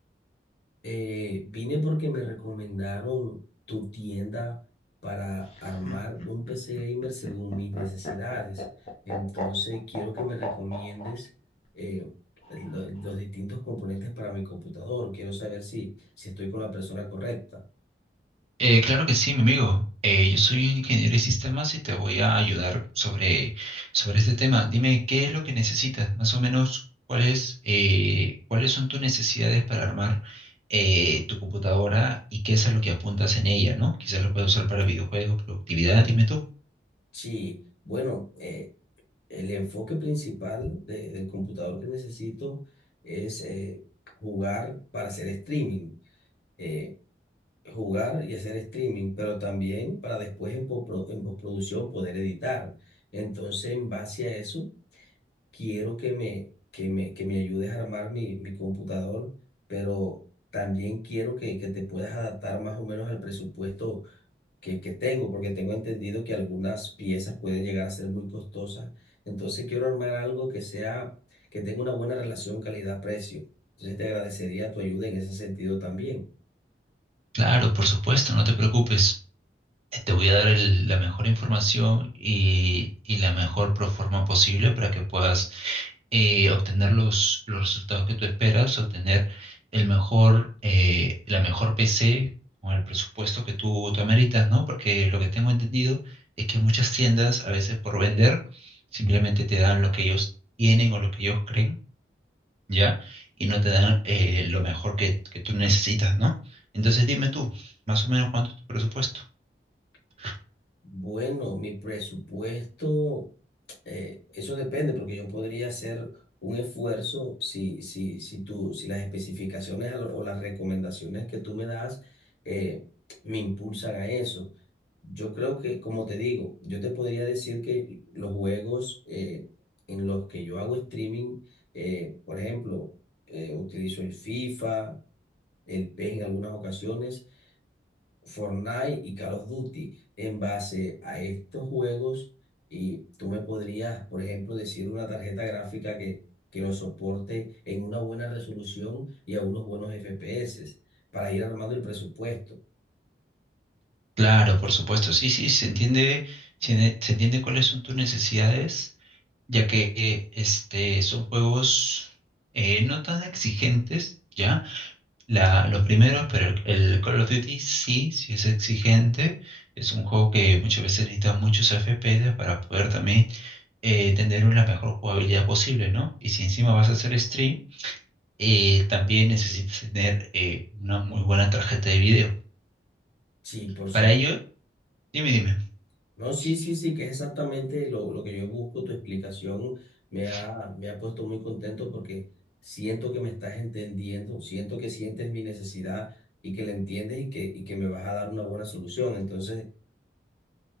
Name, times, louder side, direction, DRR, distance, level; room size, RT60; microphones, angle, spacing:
voice 1, 0.8-3.4 3.7-4.6 5.0-8.6 9.0-11.3 11.7-12.1 12.5-15.9 16.2-17.6 37.1-37.6 37.8-38.7 39.3-42.6 43.0-43.8 44.2-45.9 46.6-46.9 47.6-52.7 53.1-55.1 55.5-56.5 56.7-59.3 59.7-60.2 60.5-64.1 64.6-68.9 69.3-71.1 71.5-73.4 73.8-76.2 110.9-113.3 113.8-116.1 116.4-122.0 122.4-122.8 123.2-124.5 125.0-129.4 129.9-131.4 131.7-132.9 133.3-135.0 135.7-137.2 138.2-139.9 140.2-142.2 142.7-146.2 146.5-150.7 151.1-152.6 183.4-184.1 186.2-192.2 192.6-196.1 196.4-199.6, left 1 dB, 70° left, -1 dB, 1.2 m, -32 dB
Laughter, 5.4-11.1 12.4-13.1, left 1 dB, 35° left, 0.5 m, -36 dB
voice 2, 18.6-26.8 27.1-36.4 77.3-79.1 79.9-92.3 92.6-96.2 96.5-100.3 100.6-101.8 102.7-105.1 105.4-109.2 110.2-110.3 154.2-158.9 159.5-162.1 162.5-164.9 165.3-178.0 178.4-182.3 183.9-184.4 185.1-185.6 190.3-190.4, right 1 dB, 35° right, 2 dB, 0.6 m, -23 dB
2.7 x 2.1 x 3.1 m, 0.37 s
head